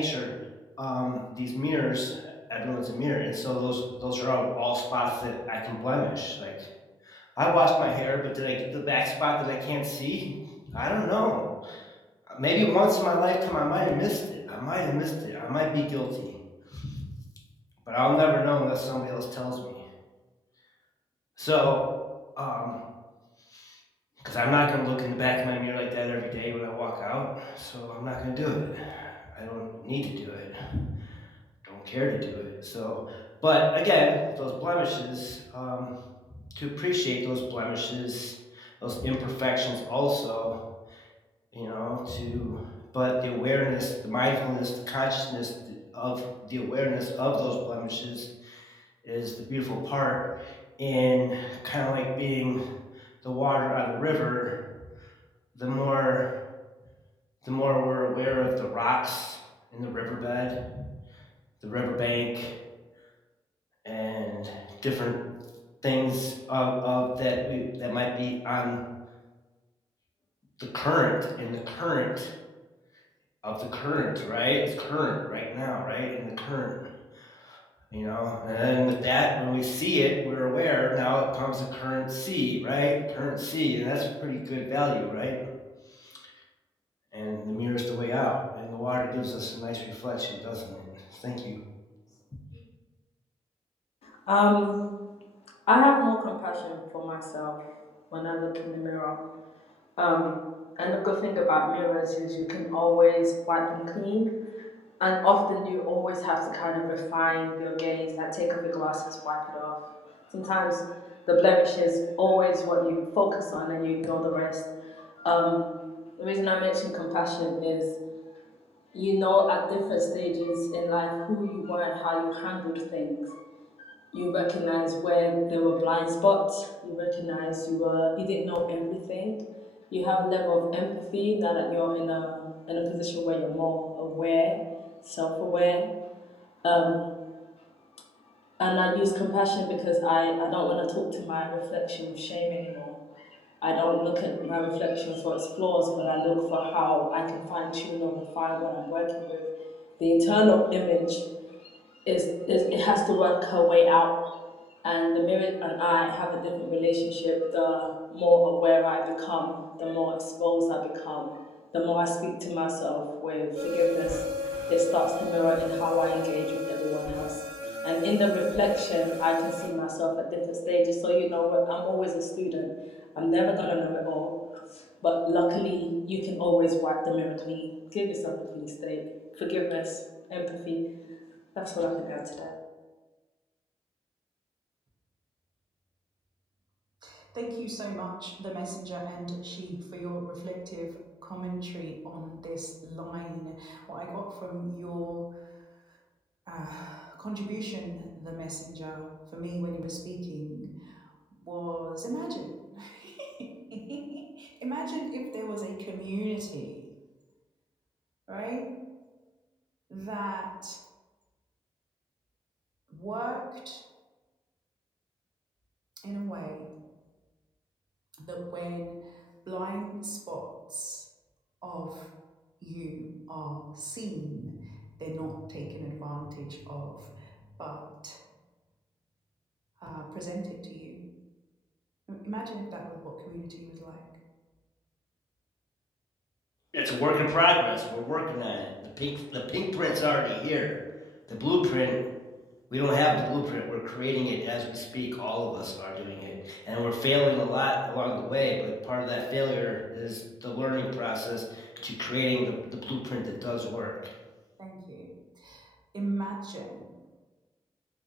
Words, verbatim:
picture um, these mirrors, everyone's a mirror, and so those those are all, all spots that I can blemish. Like I wash my hair, but did I get the back spot that I can't see? I don't know. Maybe once in my lifetime I might have missed it. I might have missed it. I might be guilty. But I'll never know unless somebody else tells me. So, um, because I'm not going to look in the back of my mirror like that every day when I walk out. So I'm not going to do it. I don't need to do it. Don't care to do it. So, but again, those blemishes, um, to appreciate those blemishes, those imperfections also, you know, to, but the awareness, the mindfulness, the consciousness of the awareness of those blemishes is the beautiful part in kind of like being the water on the river. The more, the more we're aware of the rocks in the riverbed, the riverbank, and different things of, of that we, that might be on the current, in the current of the current, right? It's current right now, right? In the current, you know. And then with that, when we see it, we're aware. Now it comes a current C, right? Current C, and that's a pretty good value, right? And the mirror's the way out, and the water gives us a nice reflection, doesn't it? Thank you. Um, I have more compassion for myself when I look in the mirror. Um, and the good thing about mirrors is you can always wipe them clean, and often you always have to kind of refine your gaze, like take off your glasses, wipe it off. Sometimes the blemish is always what you focus on and you ignore the rest. Um, the reason I mention compassion is, you know, at different stages in life who you were and how you handled things. You recognize when there were blind spots, you recognize you were you didn't know everything. You have a level of empathy now that you're in a in a position where you're more aware, self-aware. Um, and I use compassion because I, I don't want to talk to my reflection with shame anymore. I don't look at my reflection for its flaws, but I look for how I can fine-tune or refine what I'm working with. The internal image is, is it has to work her way out. And the mirror and I have a different relationship. The more aware I become, the more exposed I become, the more I speak to myself with forgiveness, it starts to mirror in how I engage with everyone else. And in the reflection, I can see myself at different stages. So, you know, I'm always a student. I'm never going to know it all. But luckily, you can always wipe the mirror clean. Give yourself a clean state. Forgiveness, empathy. That's what I can add to that. Thank you so much, The Messenger and She, for your reflective commentary on this line. What I got from your uh, contribution, The Messenger, for me when you were speaking, was imagine. Imagine if there was a community, right, that worked in a way that when blind spots of you are seen, they're not taken advantage of, but uh, presented to you. Imagine if that was what community was like. It's a work in progress. We're working on it. The pink, the pink print's already here. The blueprint, we don't have the blueprint. We're creating it as we speak. All of us are doing it. And we're failing a lot along the way, but part of that failure is the learning process to creating the, the blueprint that does work. Thank you. Imagine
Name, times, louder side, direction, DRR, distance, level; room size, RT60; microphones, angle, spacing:
voice 1, 0.8-2.1 2.5-6.7 7.0-11.9 12.3-16.4 16.7-17.0 17.9-19.9 21.4-21.8 22.4-22.8 23.5-23.8 24.2-31.3 31.6-35.9 36.5-40.6 40.9-41.1 41.5-54.6 55.0-55.1 55.6-56.4 57.4-59.4 59.7-60.8 61.1-61.2 61.6-62.6 63.8-65.2 65.8-68.8 70.7-72.3 73.4-76.7 77.1-77.6 77.9-85.4 85.9-86.3 87.1-91.6 236.7-238.7 239.0-240.8 241.3-242.0 242.7-254.1, left 1 dB, 35° left, -2 dB, 0.6 m, -28 dB
voice 2, 94.3-94.8 95.7-97.6 98.1-99.2 100.0-100.3 100.8-104.3 104.6-104.7 105.0-109.8 110.3-110.8 111.3-114.6 115.2-115.7 116.2-117.9 118.9-123.4 123.8-129.3 129.9-134.6 135.1-135.9 136.6-137.0 138.6-143.3 143.6-149.4 150.0-151.2 152.1-154.1 154.8-161.4 161.7-164.2 164.7-167.3 167.8-172.7 173.2-174.3 175.0-179.0 179.4-180.0 180.3-180.8 181.6-182.5, left 2 dB, 85° left, 1 dB, 0.4 m, -26 dB
sound 1, 163.5-169.7, left 3 dB, 65° right, 1.0 m, -35 dB
voice 3, 187.0-196.0 196.5-201.1 201.4-206.8 208.3-208.6 209.9-210.8 212.9-213.8 216.0-216.7 218.2-221.1 221.6-222.1 222.6-228.2 229.8-231.0 232.1-234.0 254.6-256.9, right 1 dB, 45° right, 0 dB, 0.5 m, -38 dB
2.5 x 2.4 x 2.5 m, 1.2 s
cardioid pair, 75°, 10 cm